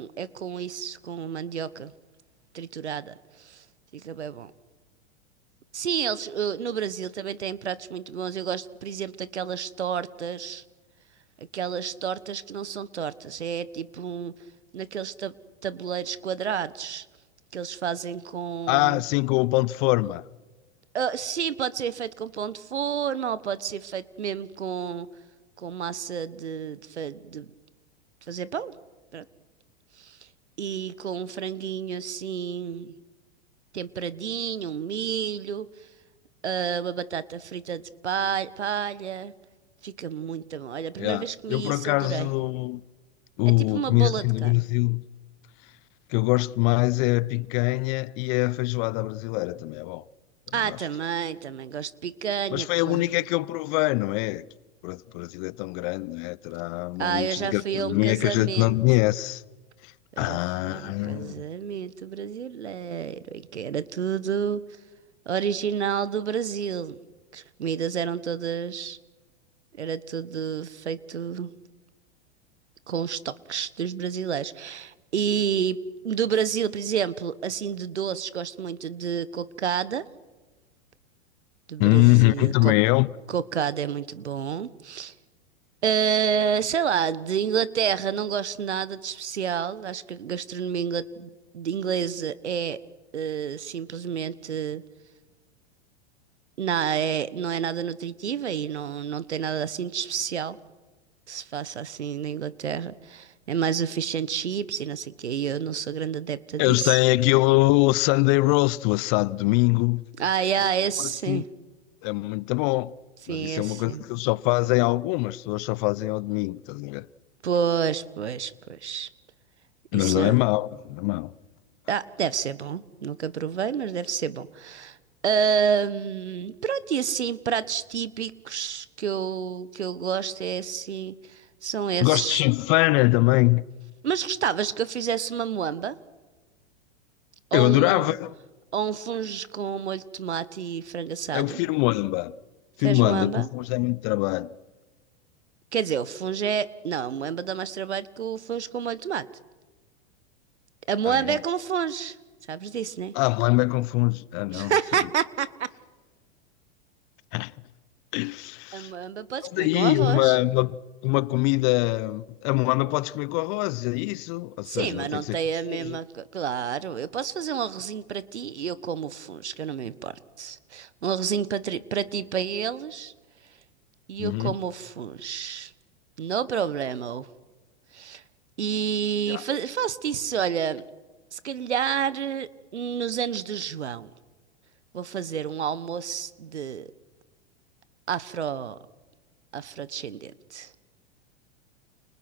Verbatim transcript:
é com isso, com mandioca triturada. Fica bem bom. Sim, eles no Brasil também têm pratos muito bons. Eu gosto, por exemplo, daquelas tortas, aquelas tortas que não são tortas, é tipo um, naqueles tabuleiros quadrados que eles fazem com... Ah, sim, com o pão de forma. Uh, sim, pode ser feito com pão de forma, ou pode ser feito mesmo com, com massa de, de, de fazer pão. E com um franguinho assim... temperadinho, um milho, uh, uma batata frita de palha, palha. Fica muito bom. Olha, a primeira yeah. vez que comi eu, por isso, acaso, o, é tipo uma bola de carne. Brasil, que eu gosto mais é a picanha e a feijoada brasileira, também é bom. Também ah, gosto. também, também gosto de picanha. Mas foi a única que eu provei, não é? O Brasil é tão grande, não é? Terá ah, eu já fui a um casamento. Que a gente não conhece. Ah, um casamento brasileiro, e que era tudo original do Brasil. As comidas eram todas, era tudo feito com os toques dos brasileiros. E do Brasil, por exemplo, assim de doces, gosto muito de cocada. Do Brasil, uhum, também eu. Cocada é muito bom. Uh, sei lá, de Inglaterra não gosto nada de especial. Acho que a gastronomia inglesa é uh, simplesmente não é, não é nada nutritiva e não, não tem nada assim de especial que se faça assim na Inglaterra. É mais o fish and chips e não sei o quê. E eu não sou grande adepta disso. Eles têm aqui o, o Sunday Roast, o assado de domingo. Ah, yeah, esse sim. É muito bom. Sim, isso é uma coisa que eles só fazem, algumas pessoas só fazem ao domingo, estás a ver? Pois, pois, pois. Mas isso não é mau, não é mau. Ah, deve ser bom. Nunca provei, mas deve ser bom. Um, pronto, e assim, pratos típicos que eu, que eu gosto é assim, são esses. Gosto de chinfana também. Mas gostavas que eu fizesse uma moamba? Eu ou adorava. Um, ou um fungo com molho de tomate e frango assado? Eu prefiro moamba. Moamba, o fungo dá muito trabalho. Quer dizer, o fungo é... Não, a moamba dá mais trabalho que o fungo com molho de tomate. A moamba ah, é. é com fungo. Sabes disso, não é? Ah, a moamba é com fungo. Ah, não. A moamba podes comer com arroz. Uma, uma, uma comida... A moamba podes comer com arroz, é isso? Ou seja, Sim, mas não tem, tem a mesma... Claro, eu posso fazer um arrozinho para ti e eu como o fungo, que eu não me importo. Um arrozinho para, para ti e para eles e eu uhum. como o fungo. No problema. E fa faço-te isso, olha, se calhar nos anos do João vou fazer um almoço de afro, afrodescendente.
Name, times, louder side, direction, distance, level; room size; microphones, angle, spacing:
voice 1, 0.0-1.9 2.5-3.6 3.9-4.5 5.7-10.6 11.4-14.3 14.7-15.3 15.6-17.0 17.5-19.0 20.9-25.1 25.6-27.5 28.3-28.7 29.1-29.2 30.0-30.2 30.6-32.9 33.7-35.7 36.4-39.3 39.8-42.3 43.5-44.5 50.5-53.0 57.0-58.7 60.2-64.6 65.3-67.0 67.3-69.0 69.8-71.5 72.9-80.0 81.7-82.7 83.3-85.1 85.8-92.8 93.1-94.8 96.6-100.6 101.3-107.0 110.2-111.4 113.3-114.0 117.4-119.1 119.9-120.4 121.9-125.0 125.2-132.4 134.0-136.0 137.5-138.1 138.7-141.6 142.8-143.5 145.7-149.3 150.9-152.2 152.5-153.1 154.5-155.7 158.7-160.4 164.7-173.1 174.1-175.7 176.2-177.3 177.9-178.2 178.6-180.8 181.3-184.1 184.9-186.9 188.1-188.8 189.5-190.7, right 8 dB, 85° right, 1.4 m, -29 dB
voice 2, 18.7-20.2 41.0-42.8 43.4-45.0 46.1-50.0 50.6-50.8 52.5-54.5 54.8-59.4 60.2-61.3 81.8-83.1 106.6-110.0 111.0-111.4 112.0-112.9 113.3-117.1 119.9-121.3 132.0-133.6 137.5-138.3 141.3-142.3 142.8-144.5 151.0-151.4 153.1-154.7 157.3-157.5 158.1-158.9 159.4-165.4 165.7-166.0 174.2-174.6 179.3-179.4, left 23 dB, 45° left, 0.8 m, -23 dB
30.0 x 30.0 x 6.1 m
hypercardioid pair, 105°, 33 cm